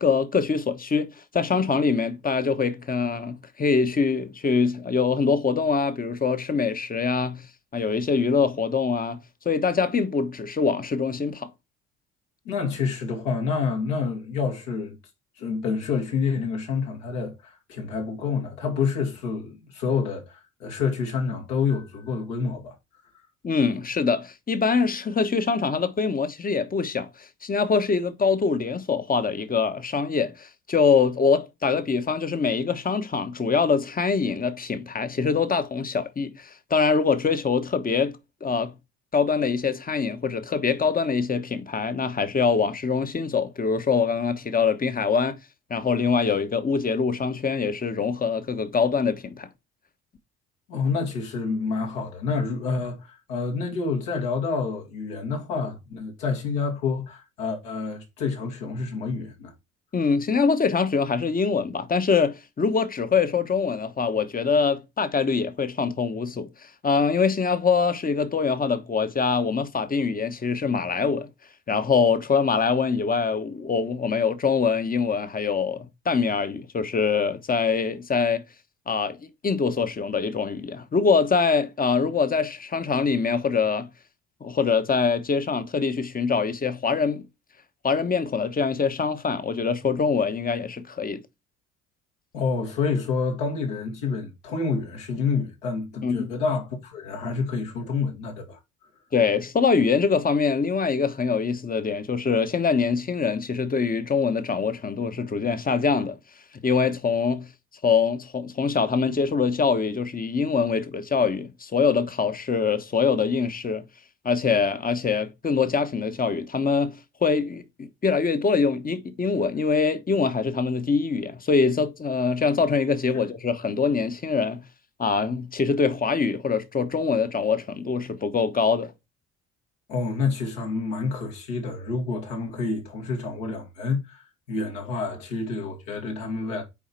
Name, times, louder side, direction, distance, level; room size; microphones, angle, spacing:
voice 1, 0.0-7.4 7.7-9.2 9.4-11.5 23.4-38.1 38.4-38.7 39.1-45.4 45.7-49.5 59.9-66.5 66.8-71.3 71.7-78.4 78.9-79.2 79.4-83.9 84.4-87.2 87.8-91.2 96.0-96.3 99.1-106.2 106.6-107.5 107.8-113.8 114.2-124.6 125.0-128.9, left 5 dB, 20° left, 1.0 m, -24 dB
voice 2, 12.4-15.0 15.4-22.8 50.7-59.5 92.3-98.6 129.9-136.6, left 5 dB, 70° left, 2.4 m, -28 dB
7.2 x 4.8 x 4.4 m
figure-of-eight pair, 55°, 39 cm